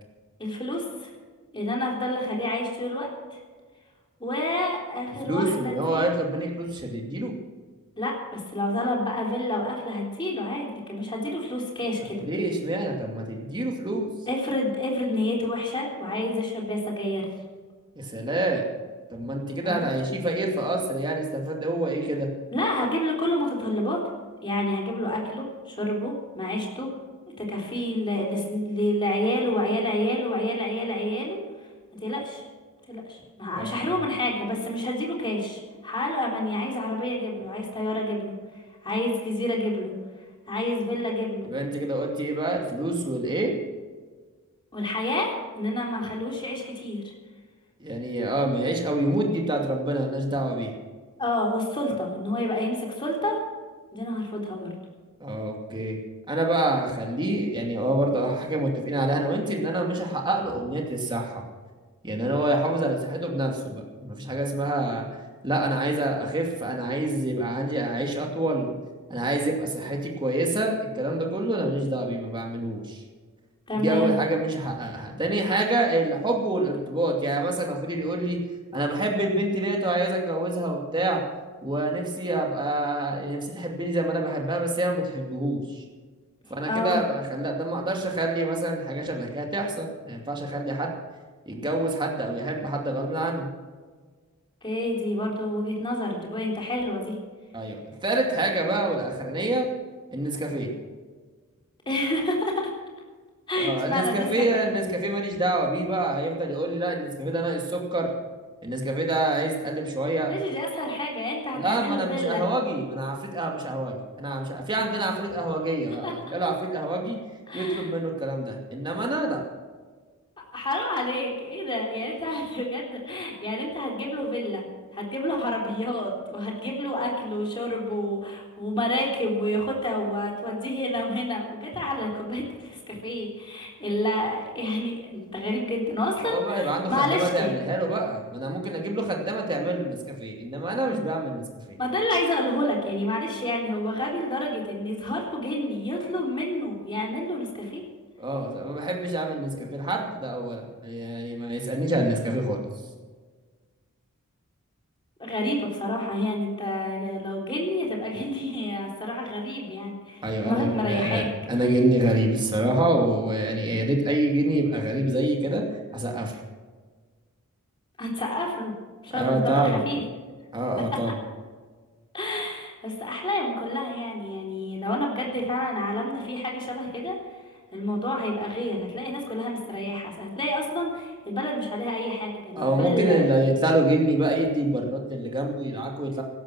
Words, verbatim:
الفلوس اللي انا افضل اخليه عايش طول الوقت، واخر فلوس اللي واحده هو دي. هيطلب منك فلوس مش هتديله؟ لا بس لو طلب بقى فيلا واكل هديله عادي، لكن مش هديله فلوس كاش كده. ليه اشمعنى؟ طب ما تديله فلوس. افرض افرض نيته وحشه وعايز يشرب بيها سجاير. يا سلام، طب ما انت كده هتعيشيه فقير في قصر، يعني استفاد هو ايه كده؟ لا هجيب له كل متطلباته، يعني هجيب له اكله شربه معيشته تكفيه ل- لس- ل- لعياله وعيال عياله وعيال عيال عياله. متقلقش متقلقش، مش اه. هحرمه من حاجه، بس مش هديله كاش. حاله اماني، عايز عربيه اجيب له، عايز طياره اجيب له، عايز جزيره اجيب له، عايز فيلا اجيب له. يبقى انت كده قلتي ايه بقى؟ الفلوس والايه؟ والحياه ان انا ما اخلوش يعيش كتير. يعني اه ما يعيش او يموت دي بتاعت ربنا، ملناش دعوة بيها. اه، والسلطه ان هو يبقى يمسك سلطه، دي انا هرفضها برضه. اوكي، انا بقى هخليه يعني هو برضه حاجه متفقين عليها انا وانت، ان انا مش هحقق له امنيات الصحه. يعني انا هو يحافظ على صحته بنفسه بقى، مفيش حاجه اسمها لا انا عايز اخف، انا عايز يبقى عندي اعيش اطول، انا عايز يبقى صحتي كويسه. الكلام ده كله انا ماليش دعوه بيه، ما بعملوش. دي اول تمام. حاجه مش هحققها. تاني حاجه الحب والارتباط. يعني مثلا المفروض يقول لي انا بحب البنت ديت وعايز اتجوزها وبتاع، ونفسي ابقى نفسي تحبني زي ما انا بحبها، بس هي ما بتحبهوش. فانا كده اه. ابقى خلا ده ما اقدرش اخلي مثلا حاجه شبه كده تحصل. ما ينفعش اخلي حد يتجوز حد او يحب حد غصب عنه. اوكي، دي برضه وجهة نظر، دي بوينت حلوة دي. ايوه، ثالث حاجه بقى والاخرانيه، النسكافيه. اه اشمعنى النسكافيه، النسكافيه؟ النسكافيه ماليش دعوه بيه بقى. هيفضل يقول لي لا النسكافيه ده ناقص سكر، النسكافيه ده عايز تقلب شويه. ماشي، دي اسهل حاجة، انت لا ما هتعمل له انا مش فيلا. قهوجي، ما انا عفريت قهوه مش قهوجي. انا مش في عندنا عفريت قهوجيه بقى، تخيلوا عفريت قهوجي يطلب منه الكلام ده، انما انا لا. حرام عليك، ايه ده؟ يعني انت هت- بجد، يعني انت هتجيب له فيلا، هتجيب له عربيات، وهتجيب له اكل وشرب و... ومراكب ويخوتة، وهتوديه هنا وهنا، وكده على كوباية النسكافيه؟ الا يعني انت غريب جدا اصلا. هو بقى يبقى عنده خدامه معلش، تعملها له بقى، ما انا ممكن اجيب له خدامه تعمل له النسكافيه، انما انا مش بعمل نسكافيه. ما ده اللي عايزه اقوله لك، يعني معلش، يعني هو غبي لدرجه ان يظهر له جني يطلب منه يعمل له نسكافيه. اه ما بحبش اعمل نسكافيه لحد، ده اولا يعني ما يسالنيش عن النسكافيه خالص. غريبه بصراحه، يعني انت لو جني تبقى جني الصراحه غريب يعني. ايوه دماغك انا مريحاك. انا جني غريب الصراحه، و- ويعني يا ريت اي جني يبقى غريب زي كده، هسقف له. هتسقف له؟ اه شرف ضابط طبعا. حفيد. اه اه طبعا. بس احلام كلها، يعني يعني لو انا بجد فعلا عالمنا فيه حاجه شبه كده، الموضوع هيبقى غير، هتلاقي الناس كلها مستريحه، هتلاقي اصلا البلد مش عليها اي حاجه، يعني او كل ممكن اللي ال... يطلع له جني بقى يدي البرات اللي جنبه يدعكوا يطلع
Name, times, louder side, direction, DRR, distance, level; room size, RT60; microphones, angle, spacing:
voice 1, 0.4-1.1 1.5-3.4 4.2-6.0 8.0-12.2 14.3-17.3 19.6-19.9 22.5-24.0 24.4-26.9 27.4-31.4 32.0-32.5 32.9-39.9 40.5-41.5 44.7-47.1 51.2-53.4 53.9-54.7 73.7-74.1 86.7-87.0 94.6-97.1 101.9-102.7 103.5-104.7 110.3-112.5 116.0-116.1 117.5-117.9 120.5-124.6 124.9-137.6 140.9-141.0 141.8-147.8 155.2-161.3 168.0-168.7 169.0-170.0 172.1-177.2 177.7-183.3, left 1 dB, 20° left, -1 dB, 3.7 m, -29 dB
voice 2, 5.2-7.3 12.2-14.1 18.0-18.6 19.1-22.3 33.6-34.0 41.4-43.5 47.8-50.7 55.2-56.0 56.3-61.4 62.0-65.1 65.4-68.7 69.1-73.0 73.7-78.4 78.7-81.2 81.6-85.8 86.5-91.0 91.5-93.5 97.5-99.7 100.1-100.7 103.6-108.1 108.6-110.4 111.5-117.2 117.5-119.4 136.2-141.8 148.2-152.6 160.2-165.6 165.9-166.4 169.1-169.9 170.5-171.2 182.6-186.2, right 1 dB, 20° right, 1 dB, 2.5 m, -26 dB
16.5 x 12.5 x 6.1 m, 1.5 s
head